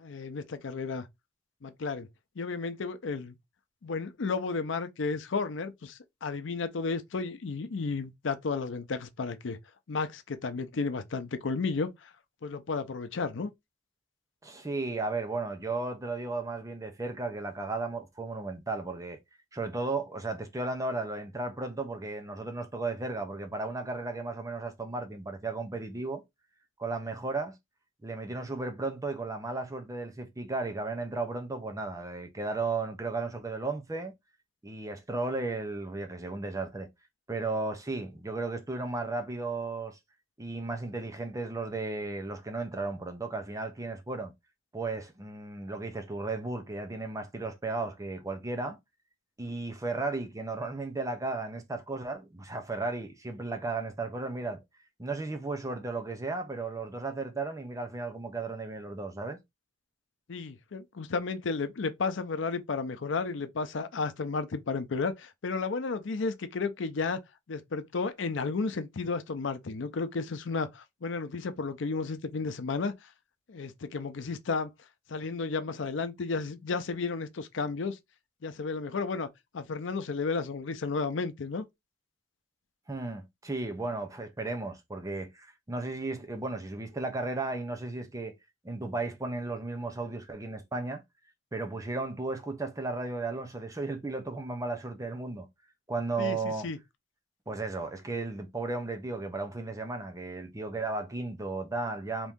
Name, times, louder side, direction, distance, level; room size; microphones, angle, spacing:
voice 1, 0.0-1.1 1.6-2.1 2.4-3.4 3.8-9.6 9.9-12.1 12.4-13.5 60.3-67.2 67.5-72.9 73.5-74.7 75.1-78.0 78.4-79.3 79.5-81.6 96.2-96.8, left 4 dB, 75° left, 0.6 m, -33 dB
voice 2, 14.4-19.2 19.5-26.2 26.8-27.6 28.0-34.1 34.6-36.9 37.3-40.0 40.4-44.3 44.7-48.8 49.4-54.6 55.0-59.4 82.9-88.4 88.6-91.0 91.5-95.5 95.9-96.7 97.5-102.3, right 3 dB, 15° right, 0.6 m, -34 dB
2.9 x 2.7 x 3.5 m
head